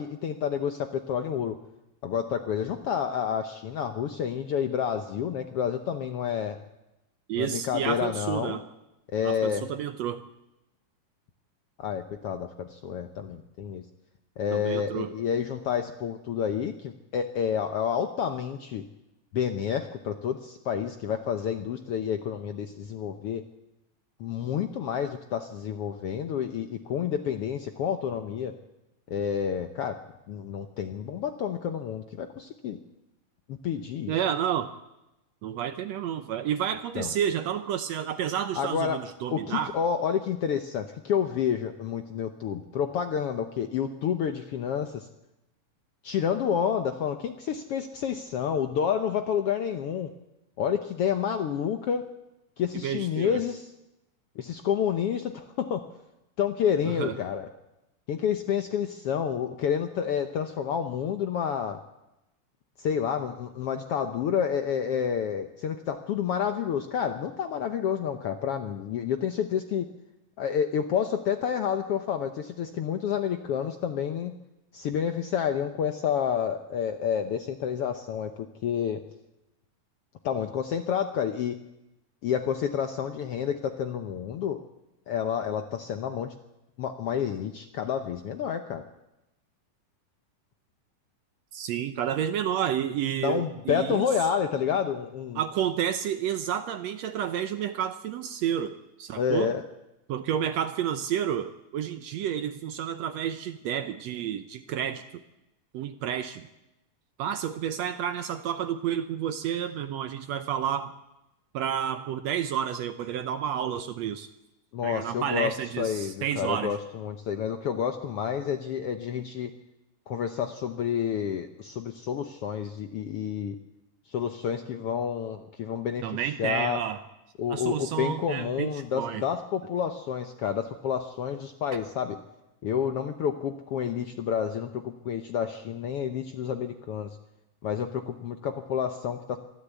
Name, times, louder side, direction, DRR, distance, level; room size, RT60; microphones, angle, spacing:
voice 1, 0.0-1.6 2.0-6.6 7.3-8.6 9.1-9.7 11.8-13.8 14.4-18.8 19.3-23.4 24.2-28.5 29.1-30.0 30.3-32.8 33.5-34.2 37.0-37.1 38.6-45.1 46.0-50.1 50.6-52.1 52.6-53.7 54.4-55.8 56.4-57.5 58.1-61.8 62.8-69.9 70.4-74.3 74.7-79.0 80.2-81.6 82.2-84.6 85.1-86.3 86.8-88.8 93.2-95.4 99.2-99.6 114.7-119.5 120.1-123.6 124.1-126.8 127.4-132.2 132.6-137.1 137.6-139.4, left 8 dB, 70° left, 7 dB, 1.4 m, -29 dB
voice 2, 7.3-8.6 9.2-10.2 14.5-15.1 34.1-34.7 35.4-39.7 52.8-53.4 56.8-57.2 91.5-94.1 95.4-99.5 100.1-105.0 105.7-106.5 107.2-110.9 111.5-114.3 114.8-116.7 126.0-127.0 127.5-129.2, right 9 dB, 70° right, 10 dB, 1.7 m, -30 dB
23.5 x 13.5 x 8.2 m, 0.94 s
omnidirectional pair, 3.6 m